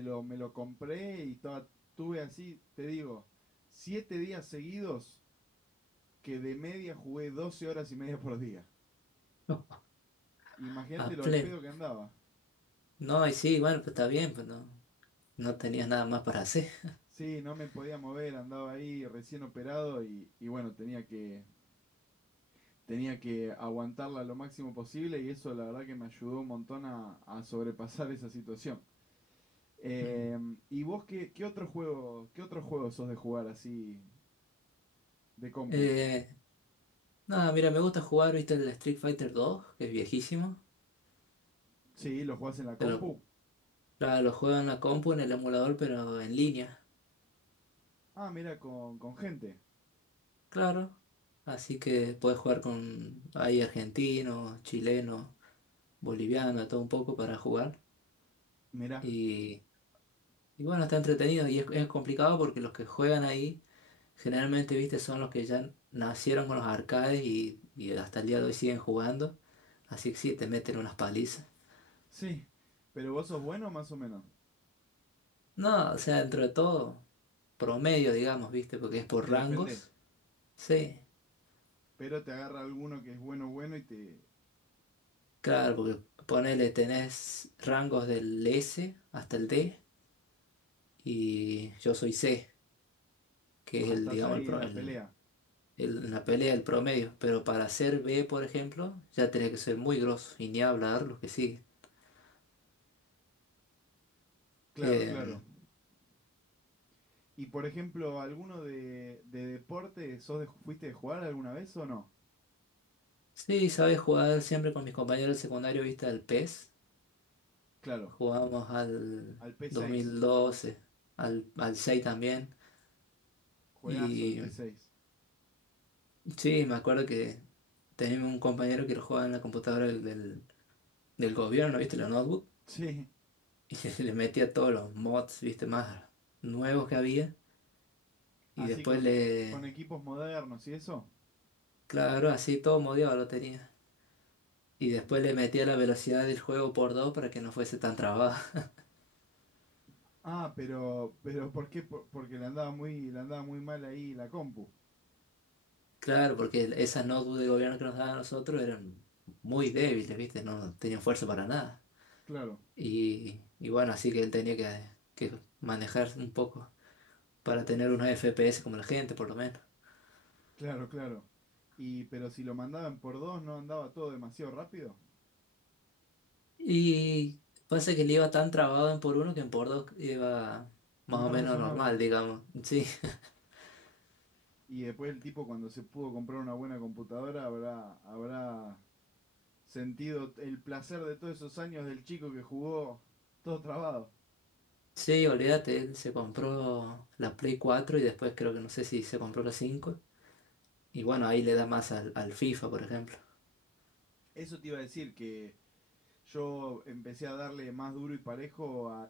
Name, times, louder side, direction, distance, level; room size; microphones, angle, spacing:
voice 1, 0.0-1.6 2.0-3.2 3.7-5.2 6.2-8.6 10.6-12.1 17.1-21.5 22.6-28.8 29.8-34.1 35.4-35.9 41.9-43.2 48.1-49.6 58.7-59.1 72.1-72.5 72.9-74.3 79.2-79.8 82.0-84.2 93.8-95.1 104.7-105.6 107.4-112.1 117.8-118.1 119.4-120.1 123.8-124.9 132.7-133.1 138.6-139.0 139.5-141.1 150.2-154.7 162.3-162.6 170.6-171.2 171.8-175.0 181.1-182.0 184.7-188.8 189.7-193.0 193.4-194.1 204.4-205.5 206.2-209.0, equal, ahead, 0.6 m, -41 dB
voice 2, 10.7-11.5 13.0-14.8 15.4-16.9 30.0-30.3 35.7-36.3 37.3-40.6 42.8-43.0 44.0-46.8 50.5-51.0 51.5-55.3 56.0-57.8 59.0-59.6 60.6-63.6 64.2-69.3 69.9-71.4 75.6-77.0 77.6-79.8 80.6-81.0 85.4-86.0 86.3-89.8 91.0-92.4 93.7-94.9 95.8-101.6 104.8-105.3 113.5-116.6 118.2-119.4 119.7-120.8 121.2-122.5 123.8-124.5 126.3-127.5 128.0-130.4 131.2-132.4 133.7-136.1 136.4-137.3 138.6-139.6 141.9-143.7 144.8-148.7 156.0-158.9 159.4-161.7 162.8-164.9 165.2-166.7 167.5-169.5 176.6-177.4 177.7-180.7 181.1-183.2 183.6-183.8 195.0-200.0 200.9-203.2, left 3 dB, 50° left, 0.7 m, -31 dB
4.1 x 2.8 x 2.3 m
head